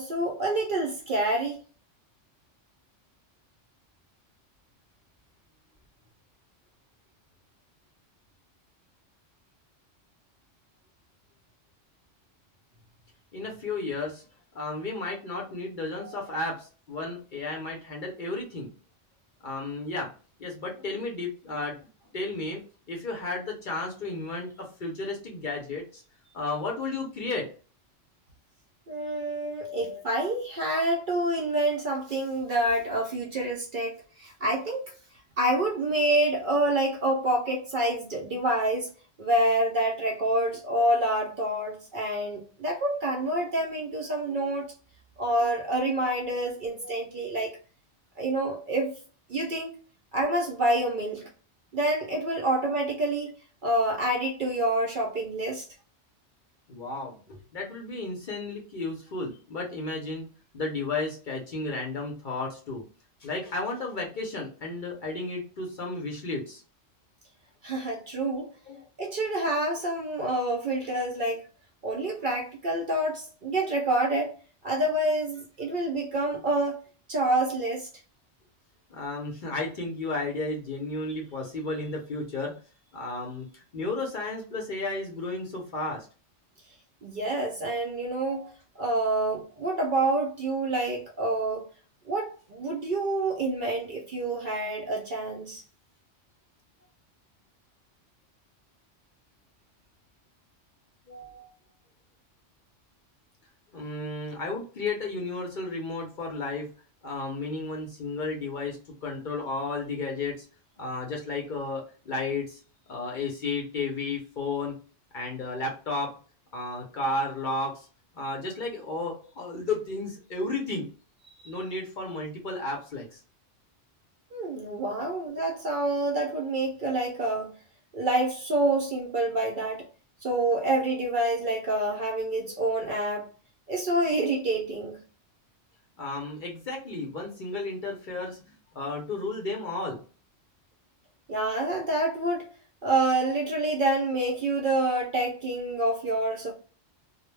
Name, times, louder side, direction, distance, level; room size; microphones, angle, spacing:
voice 1, 0.0-1.6 28.9-34.8 35.4-38.9 39.2-44.7 45.2-47.5 48.2-48.9 49.3-49.8 50.1-51.3 51.7-53.3 53.6-55.6 67.6-68.5 69.0-71.4 71.8-74.3 74.6-76.8 77.1-77.9 87.0-88.5 88.8-91.6 92.1-95.6 124.3-127.5 127.9-129.9 130.2-133.3 133.7-135.0 141.3-142.5 142.8-146.5, right 1 dB, 60° right, 0.6 m, -27 dB
voice 2, 13.3-14.2 14.5-18.7 19.4-20.1 20.4-21.8 22.1-26.0 26.3-27.4 29.4-30.0 43.4-43.5 46.2-47.0 56.7-60.3 60.5-62.8 63.2-66.6 68.7-68.8 78.9-82.5 82.9-86.0 88.2-88.5 101.1-101.5 103.7-106.7 107.0-110.5 110.8-112.6 112.9-114.7 115.1-116.1 116.5-117.9 118.1-120.8 121.4-123.2 136.0-140.0, left 3 dB, 50° left, 0.7 m, -33 dB
2.2 x 2.0 x 3.1 m
omnidirectional pair, 1.2 m